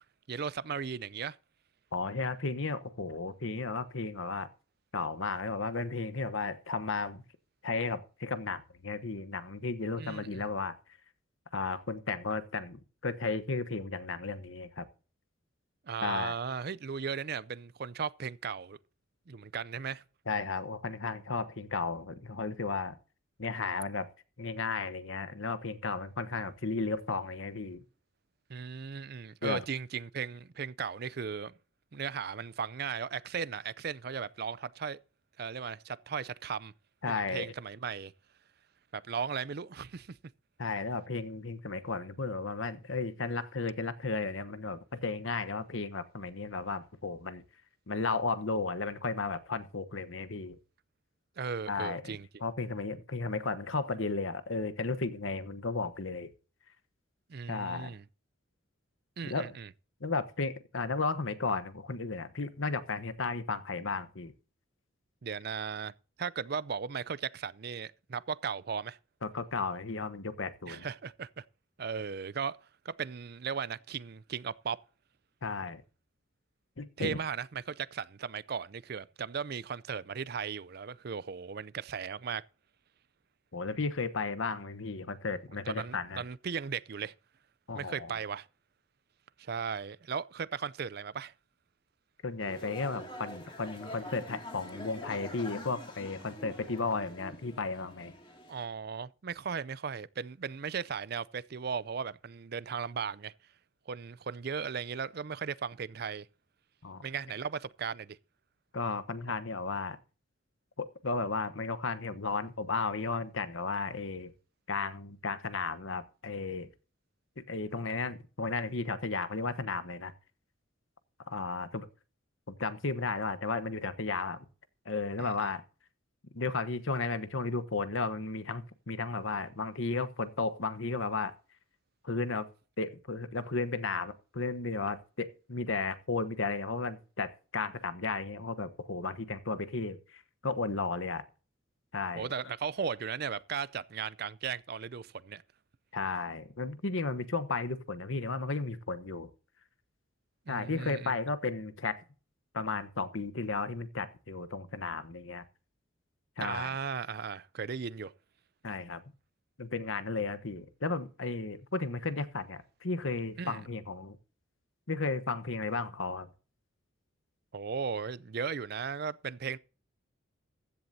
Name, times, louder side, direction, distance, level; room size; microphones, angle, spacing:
voice 1, 0.3-1.4 10.0-10.5 15.9-18.8 19.3-20.0 28.5-31.5 31.9-35.0 35.4-36.7 37.1-38.1 38.9-40.2 51.4-52.3 57.3-58.0 59.2-59.7 65.2-65.9 66.2-69.0 70.7-71.4 71.8-72.6 72.8-74.8 77.0-82.4 85.7-87.1 87.7-88.5 89.4-91.3 98.5-103.3 103.9-106.3 107.0-108.2 125.2-125.3 142.2-145.4 150.5-151.1 156.4-158.1 163.4-163.6 167.5-169.6, right 6 dB, 50° right, 0.5 m, -36 dB
voice 2, 1.9-4.5 4.9-7.2 7.6-10.7 11.5-14.9 16.0-16.3 20.3-23.0 23.4-24.1 24.4-27.8 29.4-29.6 37.0-37.5 40.6-47.4 47.9-50.6 51.7-56.3 57.5-57.9 59.3-59.5 60.0-64.3 69.2-70.9 75.4-75.8 76.8-77.2 83.5-86.2 87.7-88.1 92.2-98.1 106.8-107.1 108.7-110.0 110.8-114.3 114.7-116.7 117.5-120.1 121.3-121.9 122.5-124.4 124.8-125.6 126.3-131.3 132.0-132.5 132.8-141.2 141.9-142.3 145.9-149.3 150.5-152.0 152.5-155.4 156.4-156.7 158.6-159.0 159.6-164.2 164.9-166.3, left 4 dB, 70° left, 1.1 m, -34 dB
sound 1, 92.4-98.6, left 1 dB, 25° left, 2.4 m, -46 dB
15.5 x 11.0 x 2.8 m
head